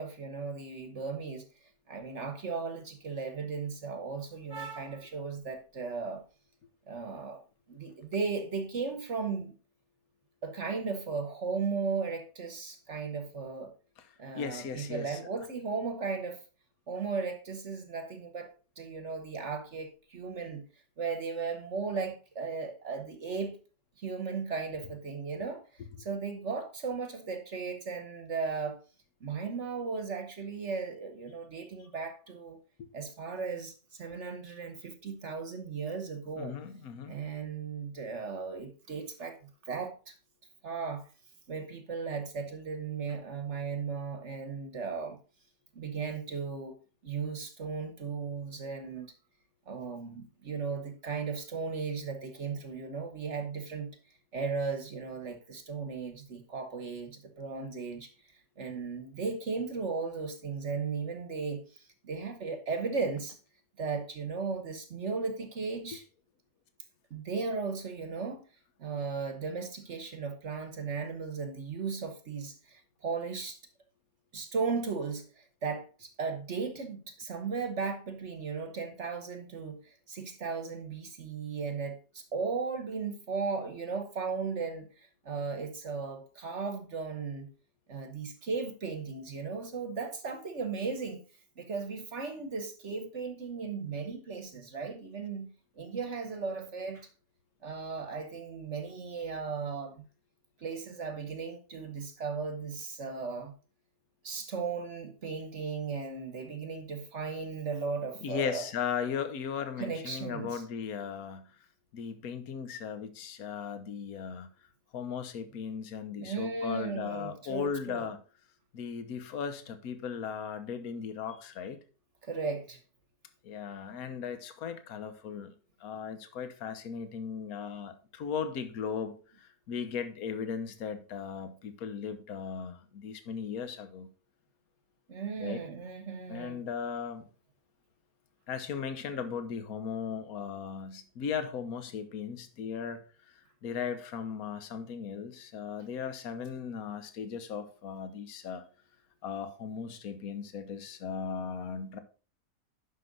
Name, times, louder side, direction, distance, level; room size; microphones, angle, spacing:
voice 1, 0.0-1.5 1.9-6.2 6.9-7.4 7.7-9.5 10.4-13.7 14.2-16.4 16.9-20.6 21.0-23.6 24.0-28.8 29.2-32.6 32.9-36.6 37.1-40.1 40.6-41.1 41.5-45.2 45.7-46.8 47.0-49.1 49.7-53.9 54.3-58.1 58.6-63.4 63.8-66.0 67.1-68.4 68.8-73.6 74.3-87.5 87.9-91.2 91.6-97.1 97.6-100.0 100.6-103.5 104.2-108.7 109.8-110.6 116.2-118.1 122.2-122.8 135.1-136.6, right 5 dB, 50° right, 1.2 m, -36 dB
voice 2, 14.3-15.2 36.4-37.1 108.2-111.4 111.9-114.5 114.9-118.2 118.7-121.8 123.4-125.5 125.8-134.1 135.4-135.6 136.3-137.3 138.5-143.0 143.6-148.6 149.2-152.0, left 6 dB, 60° left, 1.4 m, -37 dB
11.0 x 5.8 x 3.9 m
omnidirectional pair, 1.8 m